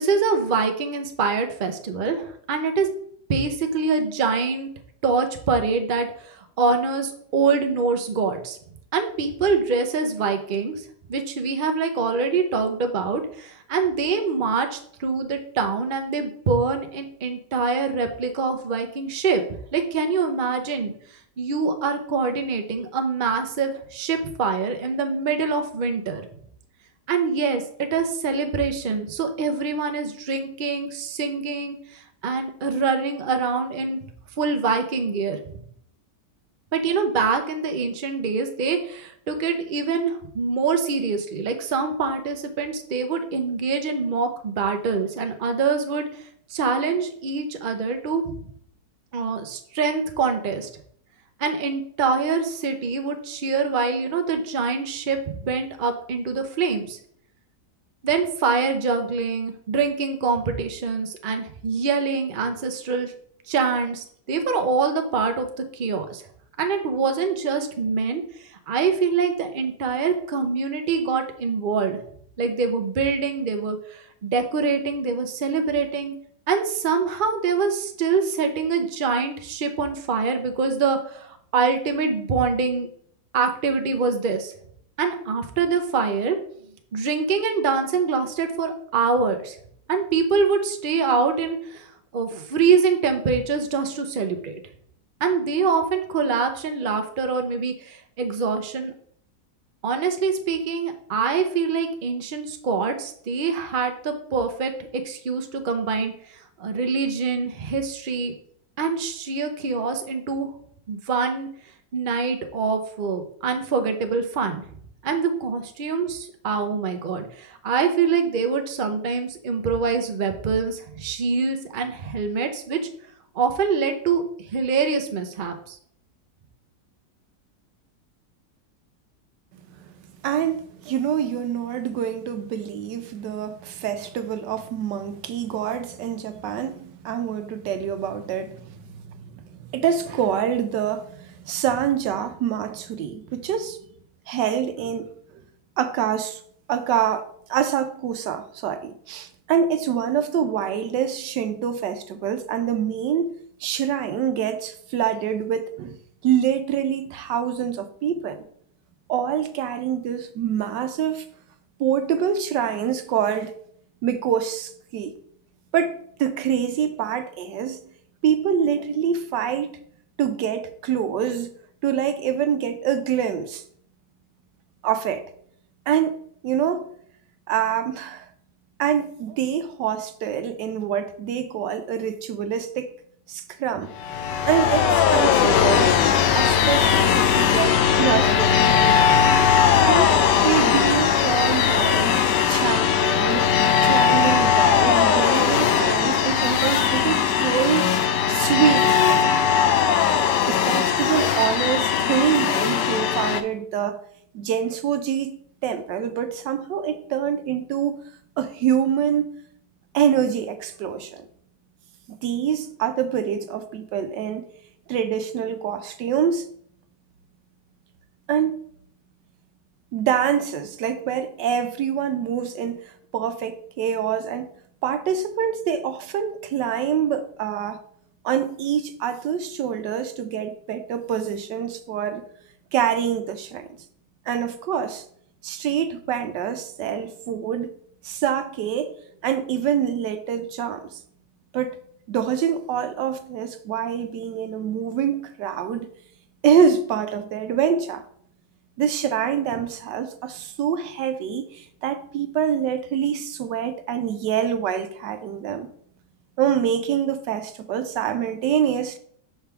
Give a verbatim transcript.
is a Viking inspired festival, and it is basically a giant torch parade that honors old Norse gods. And people dress as Vikings, which we have like already talked about, and they march through the town and they burn an entire replica of Viking ship. Like, can you imagine? You are coordinating a massive ship fire in the middle of winter. And yes, it is celebration. So everyone is drinking, singing, and running around in full Viking gear. But you know, back in the ancient days, they took it even more seriously. Like some participants, they would engage in mock battles, and others would challenge each other to uh, strength contest. An entire city would cheer while you know the giant ship went up into the flames. Then fire juggling, drinking competitions, and yelling ancestral chants, they were all the part of the chaos. And it wasn't just men. I feel like the entire community got involved. Like they were building, they were decorating, they were celebrating, and somehow they were still setting a giant ship on fire because the ultimate bonding activity was this. And after the fire, drinking and dancing lasted for hours, and people would stay out in uh, freezing temperatures just to celebrate. And they often collapsed in laughter or maybe exhaustion. Honestly speaking, I feel like ancient Scots they had the perfect excuse to combine uh, religion, history, and sheer chaos into one night of uh, unforgettable fun. And the costumes, oh my god, I feel like they would sometimes improvise weapons, shields, and helmets, which often led to hilarious mishaps. And you know, you're not going to believe the festival of monkey gods in Japan. I'm going to tell you about it. It is called the Sanja Matsuri, which is held in Akash, Aka, Asakusa, sorry. And it's one of the wildest Shinto festivals, and the main shrine gets flooded with literally thousands of people, all carrying this massive portable shrines called Mikoski. But the crazy part is, people literally fight to get close, to like even get a glimpse of it. And you know, um, and they hostel in what they call a ritualistic scrum. And it's considered a special event. The Gensoji temple, but somehow it turned into a human energy explosion. These are the parades of people in traditional costumes and dances, like where everyone moves in perfect chaos, and participants they often climb uh, on each other's shoulders to get better positions for carrying the shrines. And of course, street vendors sell food, sake, and even little charms. But dodging all of this while being in a moving crowd is part of the adventure. The shrine themselves are so heavy that people literally sweat and yell while carrying them, you know, making the festival simultaneous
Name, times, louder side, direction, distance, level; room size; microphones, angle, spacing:
voice 1, 0.0-2.9 3.3-4.7 5.0-6.1 6.6-8.6 8.9-10.7 11.1-19.4 19.7-20.9 21.4-26.3 27.1-31.8 32.2-34.0 34.4-35.4 36.7-46.0 46.5-48.5 49.1-50.7 51.4-57.0 58.0-63.1 63.5-65.5 65.8-66.2 66.6-68.2 68.7-72.0 72.4-76.2 76.5-82.9 83.3-84.5 85.0-86.4 86.9-89.6 89.9-91.8 92.1-94.6 95.2-98.9 99.8-106.1 106.6-108.3 108.8-110.5 110.9-111.5 111.9-114.6 115.0-122.8 123.4-124.2 124.5-125.8, right 5 dB, 55° right, 0.5 m, -24 dB
voice 2, 130.2-143.8 144.3-145.1 145.8-146.4 146.7-153.3 153.6-156.0 156.2-158.4 159.1-161.2 161.8-163.5 164.0-165.1 165.7-167.9 168.2-169.8 170.2-171.5 171.8-173.6 174.8-175.3 175.9-176.2 176.4-176.9 177.5-178.3 178.8-182.9 183.3-183.9 184.4-186.0 186.3-189.0 189.8-192.2 192.5-193.5 193.8-197.9 198.3-199.8 200.5-204.0 204.3-208.0 208.4-209.3 209.9-211.3 212.2-214.5 214.9-216.5 218.3-218.6 219.9-224.5 224.8-227.8 228.2-232.2 232.7-233.7 234.3-235.0 235.4-237.7 238.0-238.9 239.2-241.0 241.5-245.9 246.4-248.0 248.8-255.7 256.4-259.0, right 9 dB, 80° right, 1.3 m, -25 dB
digital intelligence, 184.0-203.4, left 8 dB, 80° left, 1.2 m, -19 dB
5.7 x 3.4 x 5.7 m
omnidirectional pair, 1.9 m